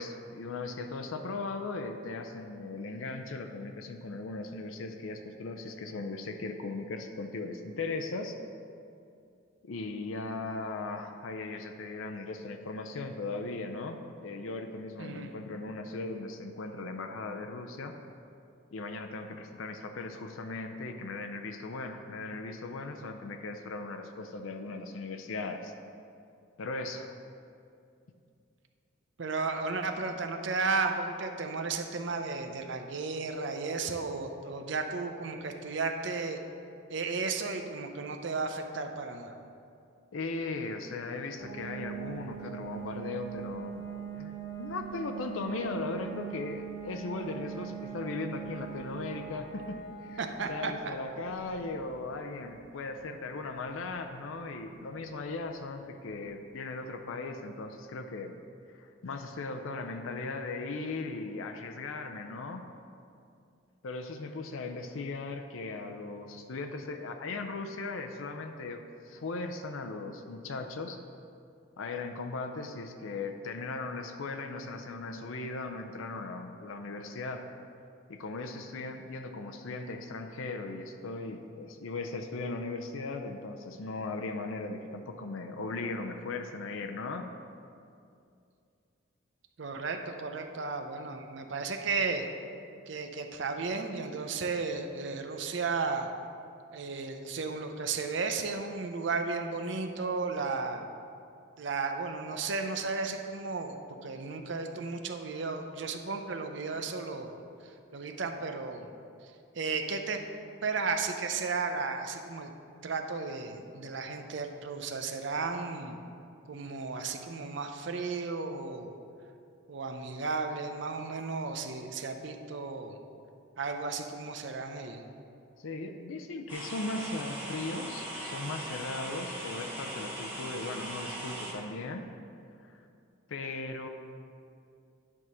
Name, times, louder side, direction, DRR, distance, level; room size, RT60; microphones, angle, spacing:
voice 1, 0.0-8.3 9.6-17.9 18.7-25.7 26.6-27.2 40.1-43.9 44.1-44.3 44.6-50.2 50.5-58.3 58.7-62.6 63.8-71.0 71.8-77.4 78.1-87.3 125.6-132.1 132.6-132.8 133.3-133.9, left 3 dB, 90° left, 4 dB, 0.5 m, -38 dB
voice 2, 15.0-15.3 29.2-36.4 36.9-39.4 50.2-50.9 89.6-92.3 92.9-96.1 96.7-100.9 101.6-103.8 104.0-107.3 107.9-108.9 109.6-110.2 110.6-112.5 112.8-116.0 116.5-118.9 119.7-123.0 123.6-125.0, right 4 dB, 70° right, 5 dB, 0.6 m, -34 dB
sound 1, 41.4-56.0, right 8 dB, 70° left, 1.7 m, -43 dB
sound 2, 126.5-131.5, right 1 dB, 10° right, 1.3 m, -39 dB
10.5 x 3.6 x 6.2 m, 2.5 s
head